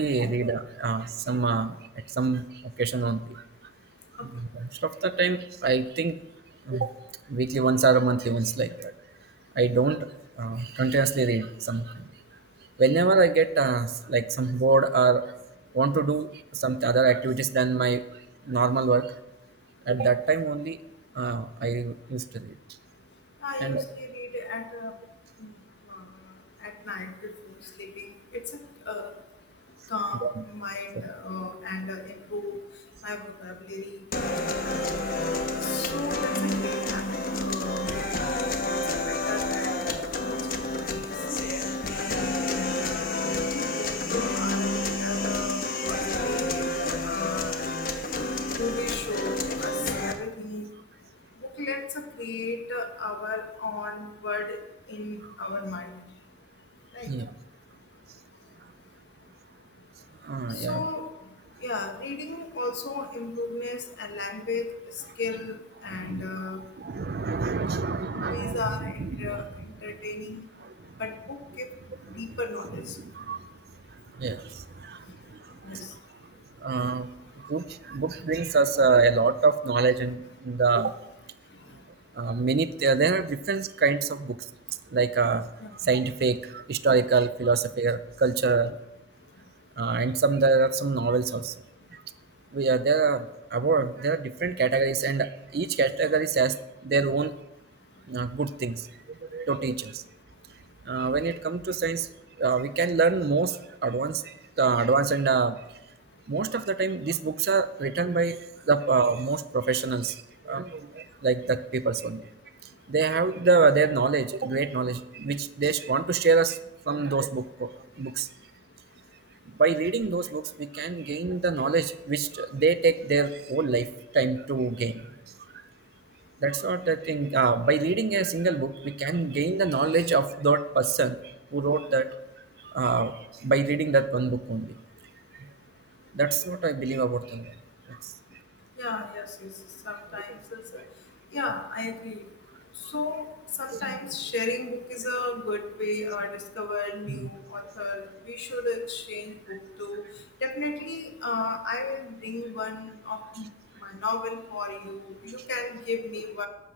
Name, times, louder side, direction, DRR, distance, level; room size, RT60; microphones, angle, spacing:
voice 1, 0.0-1.8 2.2-3.4 4.3-6.2 6.7-6.9 7.3-8.9 9.6-10.1 10.4-12.1 12.8-15.3 15.7-18.0 18.4-19.1 19.9-20.8 21.1-22.6 23.6-23.8 30.2-30.3 57.1-57.3 60.2-60.8 66.0-66.2 66.8-68.6 69.0-69.4 73.2-73.4 74.1-75.9 76.6-77.1 77.4-80.9 82.1-84.4 84.9-85.5 85.8-88.8 89.8-91.5 91.9-92.0 92.5-96.6 96.8-97.3 98.1-98.9 99.2-100.0 100.9-102.1 102.4-105.6 106.3-108.4 108.7-112.2 112.9-116.6 116.9-118.3 119.6-123.9 124.1-125.1 125.5-125.6 126.4-132.1 132.6-134.7 136.1-137.5 137.9-138.1 147.1-147.2, right 4 dB, 60° right, 12 dB, 0.5 m, -25 dB
voice 2, 23.4-24.9 25.4-25.5 25.9-26.0 26.6-28.1 28.3-28.4 28.9-29.1 29.9-32.6 33.0-33.9 35.6-38.1 38.9-40.0 40.2-40.4 40.7-41.2 42.5-47.6 48.6-50.6 51.4-54.6 54.9-56.0 56.9-57.1 60.5-61.1 61.6-64.7 65.2-65.6 65.8-66.6 68.0-69.4 69.8-70.4 71.0-71.7 72.1-73.0 75.6-75.9 85.6-85.7 138.8-139.5 139.9-140.8 141.3-142.2 142.9-143.3 143.6-150.0 150.4-153.4 153.8-156.5, left 3 dB, 85° left, 7 dB, 1.4 m, -34 dB
sound 1, 34.1-50.1, left 2 dB, 50° left, 1.1 m, -29 dB
12.0 x 7.9 x 6.1 m, 0.94 s
head